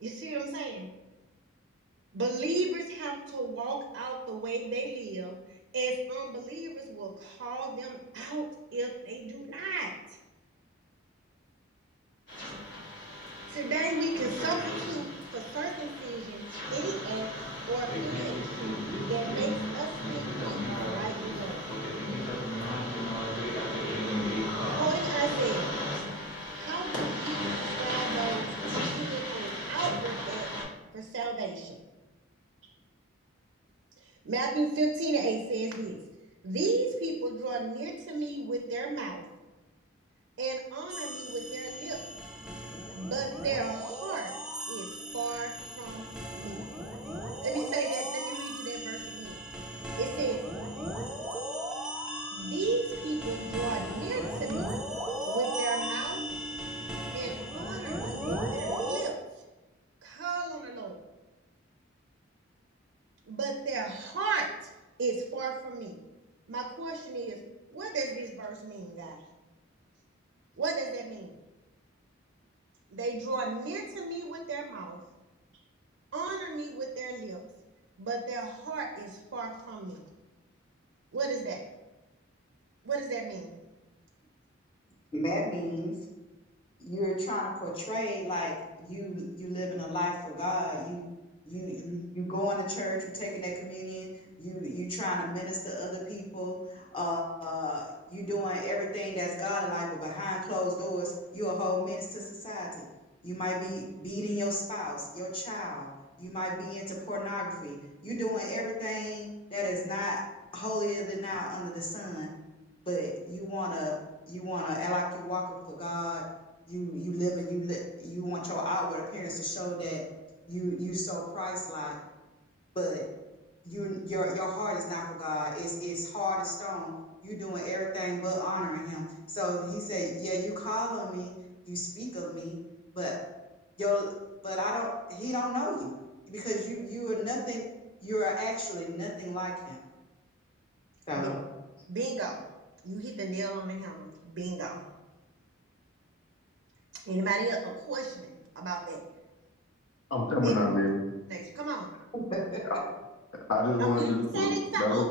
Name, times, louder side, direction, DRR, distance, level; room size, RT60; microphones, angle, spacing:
voice 1, 0.0-0.9 2.1-8.5 8.7-10.2 13.2-16.4 16.7-17.3 17.7-18.7 19.0-21.7 24.7-25.7 26.5-30.5 30.9-31.8 34.0-36.0 36.4-39.2 40.4-42.0 42.9-44.3 44.7-46.1 46.3-46.7 47.4-49.5 50.0-50.4 52.3-54.8 55.3-56.2 57.1-59.4 60.0-61.0 63.3-64.7 65.0-66.0 66.5-67.4 67.7-69.2 70.6-71.3 72.9-75.0 76.1-77.4 78.0-80.0 81.1-81.6 82.8-83.5 141.1-141.3 141.9-142.4 142.8-144.9 146.9-149.0 150.4-150.5 151.3-151.9 154.0-154.1 154.3-155.1, right 3 dB, 70° right, 2 dB, 0.4 m, -34 dB
sound 1, 12.3-30.6, left 1 dB, 60° left, 1.4 m, -35 dB
sound 2, 40.9-59.0, equal, 5° right, 0.4 m, -37 dB
voice 2, 85.1-86.0 86.8-91.1 91.5-102.9 103.2-105.9 106.2-107.8 108.0-110.2 110.5-112.3 112.8-113.9 114.3-116.2 116.7-120.0 120.5-121.9 122.7-123.0 123.6-126.9 127.2-131.3 131.7-132.6 132.9-133.2 133.8-134.1 134.4-135.9 136.3-137.7 138.0-139.8 141.1-141.4 152.1-152.6, equal, 25° left, -2 dB, 0.8 m, -33 dB
voice 3, 150.1-151.0 152.7-152.8 153.5-154.5 154.8-155.1, left 2 dB, 75° left, 0 dB, 0.5 m, -27 dB
5.5 x 2.8 x 2.9 m, 1.1 s
head